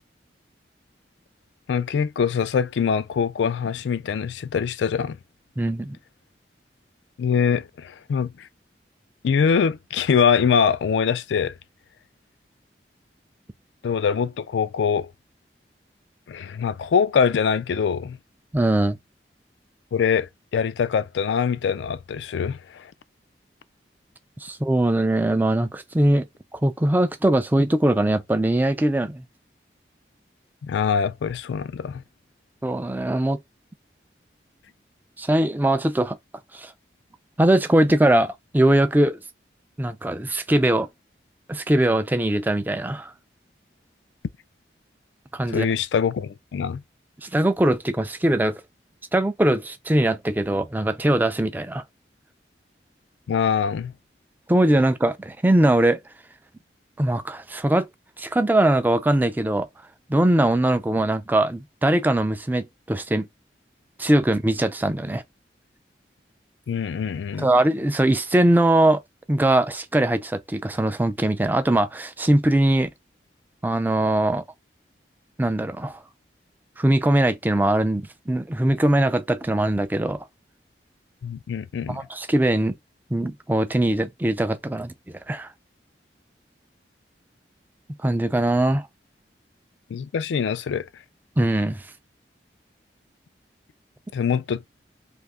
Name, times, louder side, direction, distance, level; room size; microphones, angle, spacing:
voice 1, 1.7-5.2 7.2-8.5 9.2-11.5 13.8-15.1 16.3-18.2 19.9-22.9 30.6-32.0 45.5-46.8 53.3-53.9 66.7-67.5 81.2-82.0 89.9-90.9 94.1-94.6, left 6 dB, 90° left, 0.3 m, -23 dB
voice 2, 5.6-6.0 18.5-19.0 24.4-26.3 26.5-29.2 32.6-33.4 35.2-36.2 36.5-36.7 37.4-39.2 39.8-40.9 41.5-43.1 45.3-45.7 47.2-48.6 49.1-51.8 54.5-56.0 57.0-57.9 58.2-59.7 60.1-63.3 64.0-65.2 67.4-69.0 69.3-72.9 73.6-74.4 75.4-76.0 76.8-80.2 81.9-82.8 83.1-84.9 85.3-85.5 88.0-88.9 91.4-91.8, right 1 dB, 10° right, 0.3 m, -21 dB
2.8 x 2.4 x 3.4 m
head